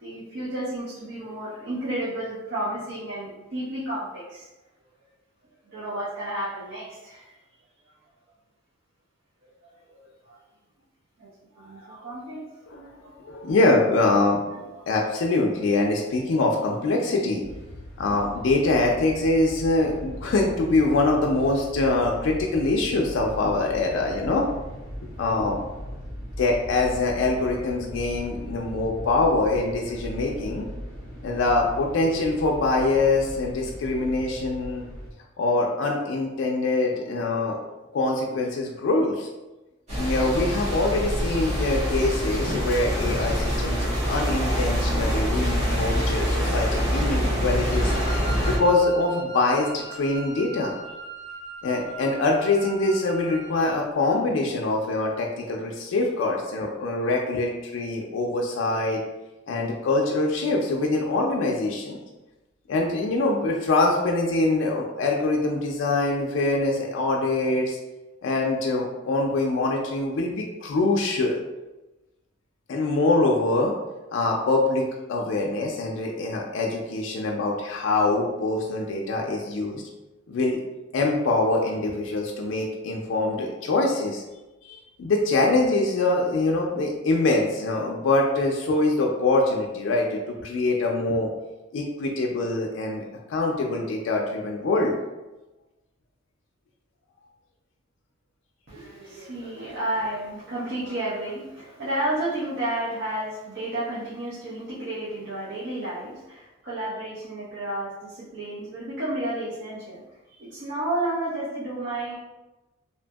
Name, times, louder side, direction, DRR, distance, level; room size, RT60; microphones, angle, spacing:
voice 1, 0.0-4.5 5.6-7.4 9.4-10.4 11.2-11.3 11.5-13.2 14.7-14.9 98.7-110.0 110.3-112.1, right 1 dB, 60° right, -9 dB, 0.6 m, -32 dB
voice 2, 13.2-14.4 14.9-17.4 18.0-24.5 25.2-25.6 26.4-30.7 31.2-34.8 35.4-37.6 37.9-39.3 39.9-47.9 48.4-50.7 51.6-59.0 59.5-62.0 62.7-67.8 68.2-71.4 72.7-73.8 74.1-79.8 80.3-80.6 80.9-84.2 84.6-91.3 91.7-95.0, left 2 dB, 70° left, 0 dB, 0.3 m, -24 dB
sound 1, 17.4-35.1, equal, 75° right, 1.3 m, -38 dB
sound 2, 39.9-48.6, equal, 35° right, 1.1 m, -25 dB
Wind instrument woodwind instrument, 47.7-53.7, right 3 dB, 10° left, 0.7 m, -40 dB
2.7 x 2.5 x 2.2 m, 1.1 s
head